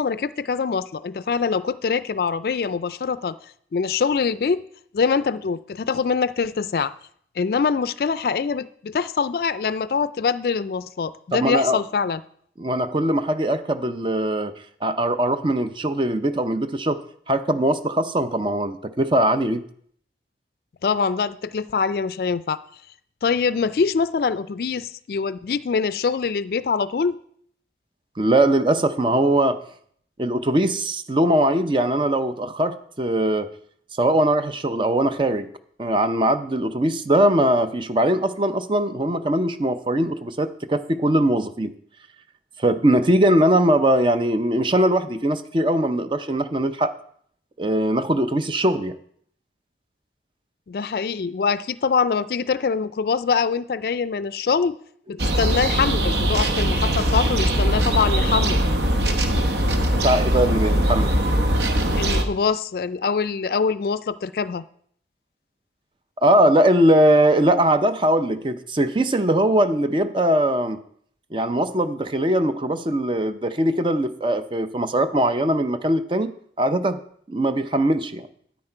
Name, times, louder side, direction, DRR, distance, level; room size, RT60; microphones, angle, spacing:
voice 1, 0.0-4.6 4.9-6.9 7.4-12.2 20.8-22.6 23.2-27.2 50.7-54.8 55.1-58.6 62.0-64.6, left 5 dB, 55° left, 15 dB, 0.3 m, -24 dB
voice 2, 11.3-11.8 12.6-14.5 14.8-17.0 17.3-19.6 28.2-29.6 30.2-33.5 34.0-35.5 35.8-41.7 42.6-46.9 47.6-49.0 59.9-61.1 66.2-70.8 71.3-76.3 76.6-77.0 77.3-78.3, right 1 dB, 30° right, 10 dB, 0.5 m, -21 dB
sound 1, 55.2-62.2, right 1 dB, 75° right, 1.0 m, -21 dB
9.6 x 9.4 x 4.4 m, 0.63 s
head